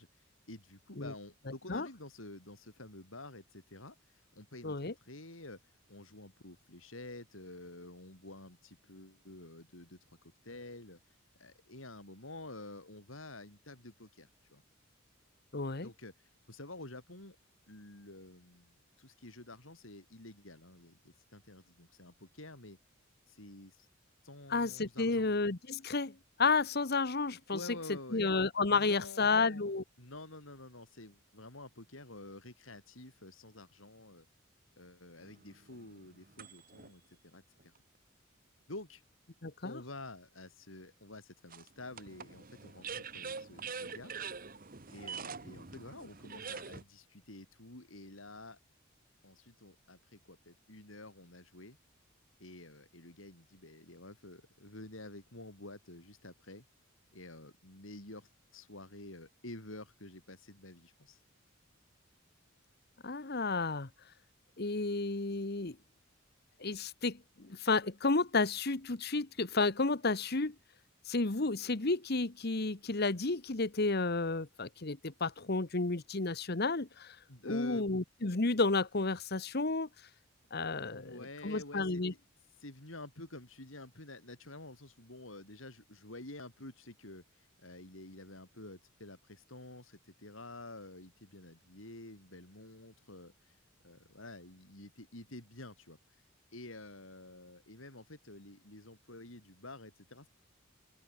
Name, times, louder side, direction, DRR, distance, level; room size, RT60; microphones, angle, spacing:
voice 1, 0.0-5.6 5.9-10.1 10.4-11.0 11.4-14.6 15.8-17.4 17.7-22.8 23.3-23.9 24.2-25.2 27.5-28.3 28.7-29.7 30.0-34.3 34.8-37.4 38.7-39.0 39.6-44.1 44.9-48.6 49.2-51.8 52.4-56.6 57.1-61.2 77.3-77.9 80.9-82.2 82.6-93.6 93.8-96.2 96.5-100.3, left 2 dB, 75° left, 5.2 m, -50 dB
voice 2, 15.5-15.9 24.5-27.6 28.1-29.8 39.4-39.8 63.0-63.9 64.6-65.8 66.6-70.5 71.1-77.2 77.4-79.9 80.5-82.1, left 3 dB, 50° left, 1.2 m, -32 dB
sound 1, 35.2-36.9 37.6-37.7 41.5-46.8, right 5 dB, 45° right, 1.5 m, -45 dB
open air
head